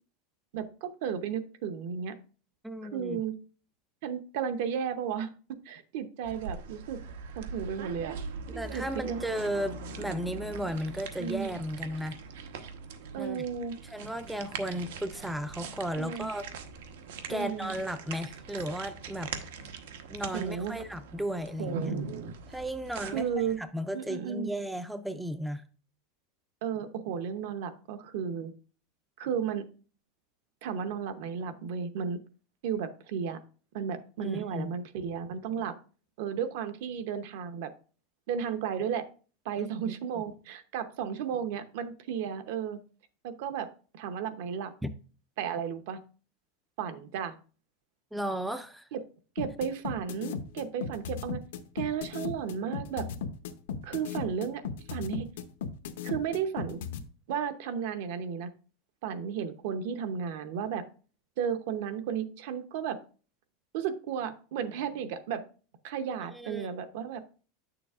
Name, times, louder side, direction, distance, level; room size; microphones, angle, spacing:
voice 1, 0.5-2.1 2.9-3.3 4.0-5.3 5.6-7.0 7.4-8.2 8.7-9.2 11.2-11.6 13.1-13.8 16.0-16.3 17.3-17.7 20.3-20.7 21.6-22.3 23.0-23.6 23.9-24.5 26.6-28.5 29.2-29.6 30.6-32.2 32.6-33.4 33.7-35.7 36.2-37.7 38.3-39.1 39.4-42.8 43.2-43.7 43.9-44.7 45.4-46.0 46.8-47.3 48.9-49.0 49.4-51.4 51.7-53.1 53.8-54.6 54.9-55.3 56.0-56.8 57.3-58.5 59.0-60.8 61.4-63.0 63.7-65.4 65.8-67.2, right 7 dB, 60° right, 0.8 m, -33 dB
voice 2, 2.6-3.2 8.5-12.2 13.2-13.5 13.8-16.4 17.3-19.3 20.1-21.9 22.5-25.6 34.2-34.7 39.6-39.9 44.8-44.9 48.1-48.9 66.3-66.7, equal, 5° right, 0.3 m, -35 dB
sound 1, 6.2-23.6, right 5 dB, 85° right, 1.0 m, -41 dB
sound 2, 49.4-57.0, left 7 dB, 85° left, 0.8 m, -35 dB
8.6 x 6.8 x 2.4 m
supercardioid pair, 160°, 0 cm